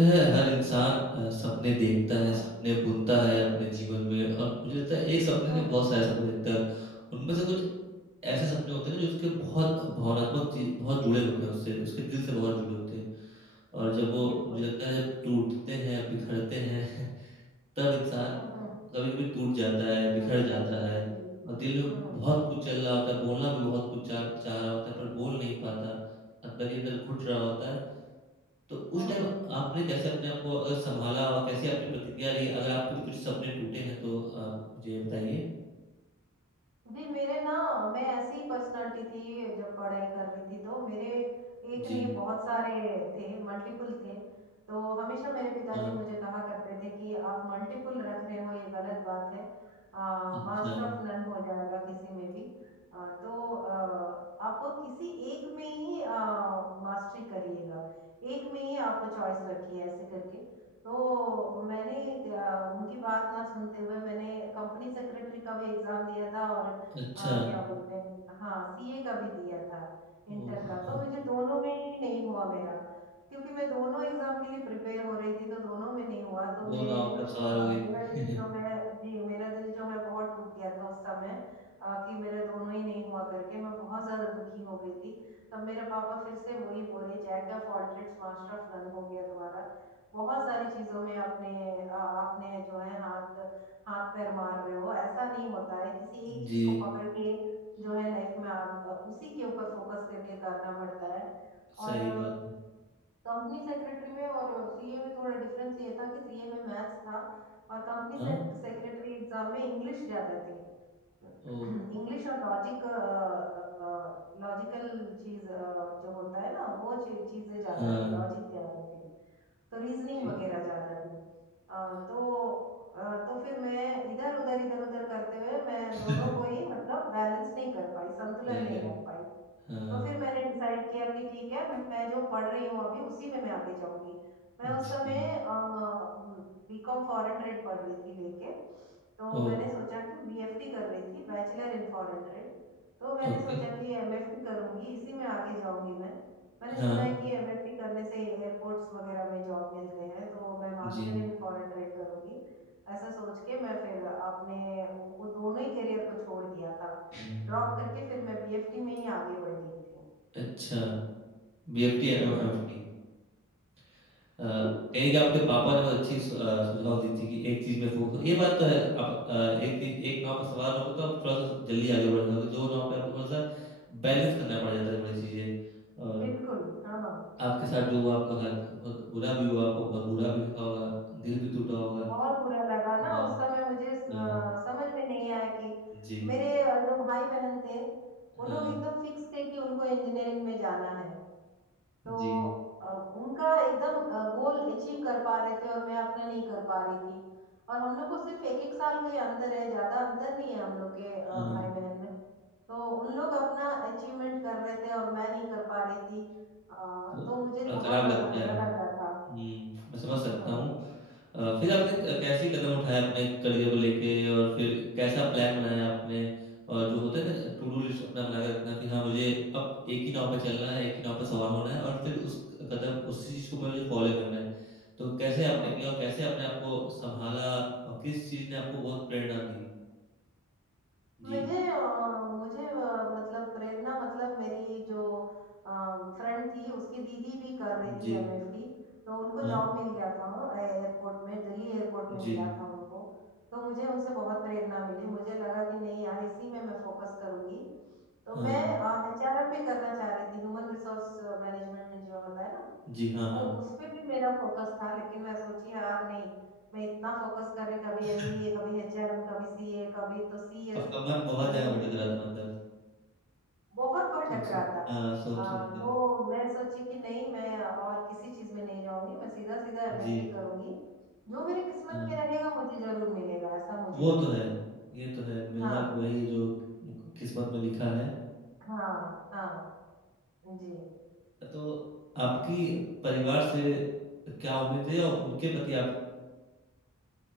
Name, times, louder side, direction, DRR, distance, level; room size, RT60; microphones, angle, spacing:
voice 1, 0.0-7.6 8.2-17.3 17.8-18.4 18.7-21.0 21.4-26.0 26.4-27.8 28.7-34.5 34.8-35.4 41.8-42.0 45.7-45.9 50.3-50.8 66.9-67.5 70.3-71.0 76.7-77.8 78.1-78.4 96.3-96.8 101.8-102.3 108.2-108.4 111.4-111.7 117.8-118.1 120.2-120.3 125.9-126.2 128.4-128.8 129.7-130.0 134.6-134.8 135.0-135.2 139.3-139.5 143.2-143.6 146.7-147.1 150.8-151.1 160.3-160.9 161.6-162.8 164.4-164.6 164.9-175.5 176.0-176.3 177.4-182.1 183.1-183.3 184.1-184.4 185.9-186.3 188.4-188.7 192.0-192.4 201.3-201.6 207.1-207.2 207.7-208.6 209.3-216.3 216.7-222.3 222.7-229.6 231.2-231.4 237.8-238.2 239.4-239.6 242.2-242.4 248.3-248.6 252.9-253.5 258.0-258.3 260.9-262.5 264.3-264.4 264.9-265.8 269.9-270.2 271.9-272.1 273.9-274.5 274.9-276.5 276.8-278.1 281.5-281.8 282.1-283.8 284.4-285.9, equal, 30° right, -7 dB, 1.1 m, -31 dB
voice 2, 14.2-14.6 18.3-18.7 20.2-21.3 21.9-22.2 28.9-29.2 36.8-41.2 41.6-44.2 44.7-49.4 49.9-52.4 52.9-57.8 58.2-60.4 60.8-66.7 67.2-69.9 70.3-72.8 73.3-77.1 77.5-81.4 81.8-85.1 85.5-89.6 90.1-93.4 93.9-96.3 96.8-97.4 97.8-101.2 101.8-102.3 103.2-107.2 107.7-108.4 108.6-110.6 111.2-111.3 111.6-119.0 119.7-121.2 121.7-129.2 129.9-134.1 134.6-136.4 136.7-138.5 139.2-142.4 143.0-146.1 146.6-152.4 152.9-156.9 157.4-160.0 160.7-160.9 162.3-162.5 164.6-164.7 176.2-177.2 182.0-185.7 186.2-187.8 188.4-191.1 192.1-192.5 192.8-197.2 197.7-202.1 202.7-206.2 206.8-209.1 210.3-210.6 225.5-225.8 231.2-235.2 235.6-238.7 239.1-243.0 243.5-247.6 248.3-252.6 253.2-256.3 256.7-260.8 261.4-262.1 263.7-264.9 265.3-270.7 271.3-274.3 275.6-275.9 278.6-279.6 280.4-280.8, right 1 dB, 85° right, -7 dB, 0.7 m, -35 dB
Dist Chr A oct up pm, 157.1-158.5, right 1 dB, 80° left, 1.3 m, -41 dB
3.4 x 2.9 x 2.2 m, 1.2 s
head